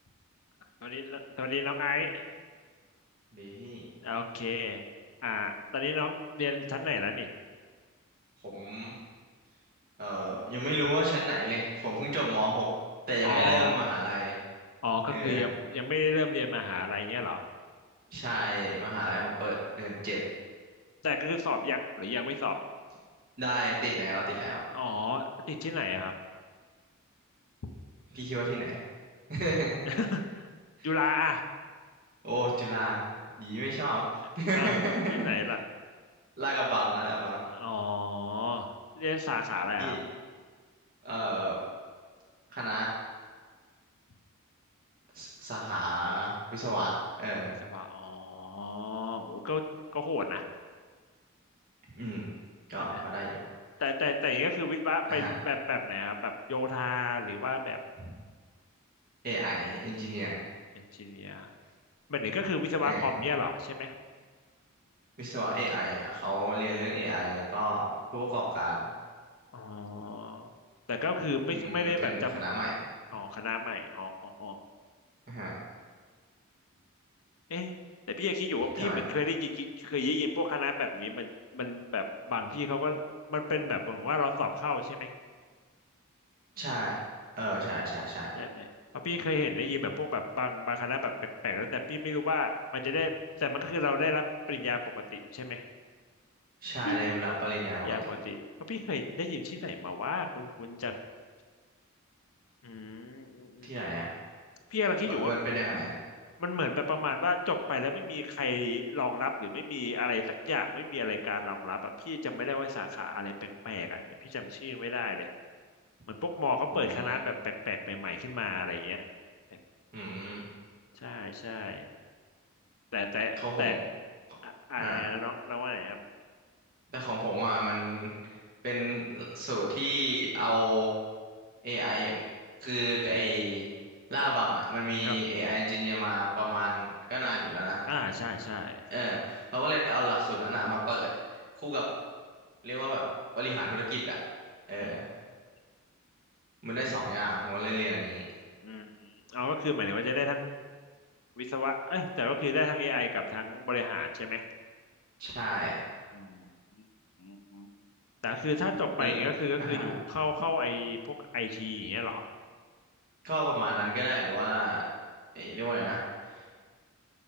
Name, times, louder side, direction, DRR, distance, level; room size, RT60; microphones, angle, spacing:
voice 1, 0.8-2.3 4.0-4.8 5.2-7.3 13.2-13.8 14.8-17.5 21.0-22.5 24.7-26.1 29.9-30.5 30.8-31.4 34.5-34.8 35.1-35.6 37.5-40.0 47.7-49.6 49.9-50.4 52.8-53.1 53.8-57.8 60.7-61.5 62.1-63.9 69.5-70.5 70.9-72.4 73.1-74.6 77.5-77.7 78.1-81.3 81.5-83.0 83.3-85.1 88.3-88.7 89.0-91.1 91.4-93.1 93.4-94.2 94.5-94.8 95.1-95.6 96.8-97.0 97.8-101.0 102.6-103.7 104.7-105.3 106.4-113.3 113.6-115.3 116.1-119.0 121.0-121.9 122.9-123.8 124.4-126.0 135.0-135.2 137.9-138.9 144.8-144.9 148.6-148.9 149.3-150.5 151.4-154.5 156.1-156.5 157.2-157.7 158.2-162.3, left 4 dB, 90° left, 6 dB, 0.7 m, -32 dB
voice 2, 3.3-3.9 8.5-9.0 10.0-12.7 13.1-14.3 15.1-15.4 18.1-20.2 23.4-24.6 28.1-28.8 29.3-29.8 32.2-33.1 33.4-35.3 36.4-37.4 39.8-40.0 41.0-41.6 42.5-42.9 45.1-46.9 47.2-47.6 52.0-52.3 52.7-53.4 55.1-55.3 59.2-60.4 62.8-63.0 65.2-68.9 71.5-72.7 75.3-75.5 78.8-79.1 86.6-86.9 87.4-88.3 96.6-97.9 103.6-104.1 105.0-105.9 116.7-117.1 119.9-120.4 123.4-123.7 124.8-125.0 126.9-128.1 128.6-130.9 131.6-132.2 132.6-133.7 134.1-137.8 138.9-141.1 141.6-141.8 142.6-143.0 143.4-144.1 144.7-145.1 146.6-148.3 155.2-155.8 159.0-159.2 159.6-159.9 163.2-164.8 165.3-166.4, right 1 dB, 45° right, -5 dB, 2.2 m, -31 dB
6.8 x 5.6 x 5.4 m, 1.5 s
head